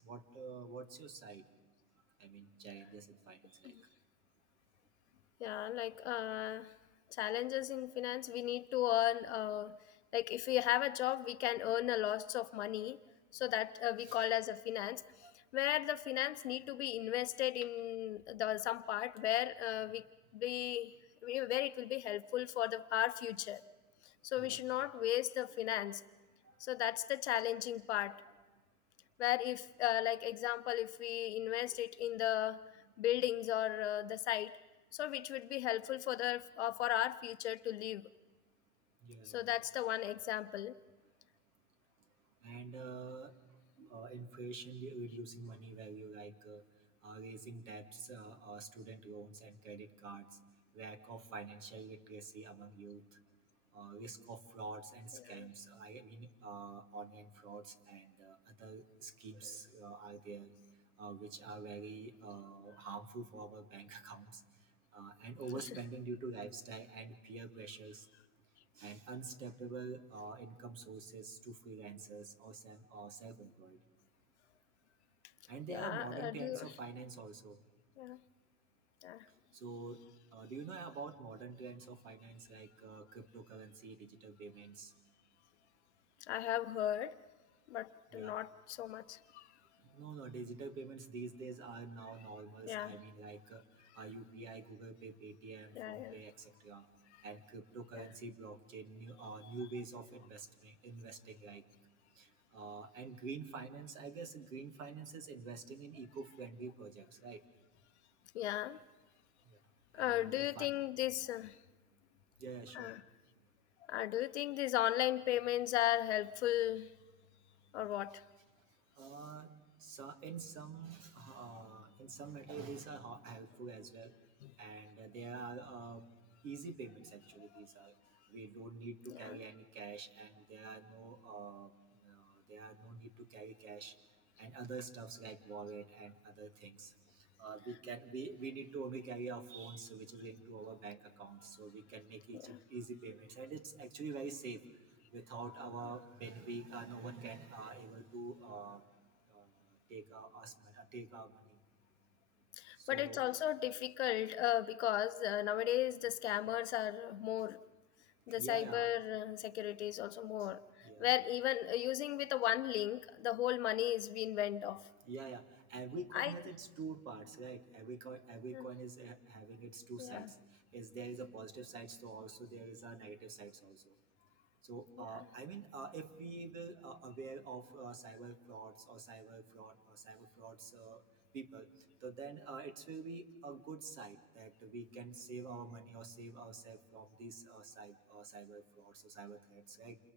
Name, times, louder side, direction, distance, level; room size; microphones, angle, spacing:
voice 1, 0.0-1.4 2.2-3.8 11.1-11.2 12.4-12.5 13.5-13.7 14.0-14.3 15.2-15.3 22.8-22.9 24.4-25.2 26.4-26.5 31.7-31.8 39.0-39.6 42.4-43.3 43.8-46.6 47.0-50.3 50.7-53.0 53.7-60.5 61.0-64.4 64.9-68.1 68.8-73.8 75.5-77.6 79.5-80.0 80.3-84.9 88.1-88.3 89.9-93.6 94.0-96.9 97.2-101.6 102.2-102.3 102.5-107.4 109.5-109.6 110.0-110.7 112.4-112.9 118.1-118.2 119.0-119.5 119.8-124.1 124.6-126.0 126.4-127.9 128.3-131.7 132.0-133.9 134.4-144.6 145.1-148.8 149.3-149.5 149.9-151.6 152.8-153.2 158.3-158.9 159.6-159.7 160.0-160.1 160.4-160.5 160.8-161.1 165.0-170.4 170.7-173.9 174.7-181.0 181.3-181.7 182.0-190.0, right 4 dB, 55° right, 2.4 m, -48 dB
voice 2, 5.4-6.7 7.1-9.7 10.1-13.0 13.3-15.3 15.5-20.1 20.3-20.9 21.2-23.6 24.2-26.0 26.6-28.2 29.2-32.6 33.0-34.5 34.9-38.1 39.3-40.8 55.2-55.5 65.5-65.7 75.7-76.7 78.0-78.2 79.0-79.3 86.3-87.2 87.7-89.5 92.7-93.0 95.8-96.2 97.9-98.1 108.3-108.8 109.9-111.6 112.7-113.0 113.9-116.9 117.7-118.2 124.4-124.5 129.2-129.4 152.6-157.6 158.3-164.9 166.1-166.3 168.5-168.7 170.0-170.3, left 13 dB, 50° left, 0.8 m, -35 dB
29.0 x 28.0 x 5.2 m
supercardioid pair, 160°, 45 cm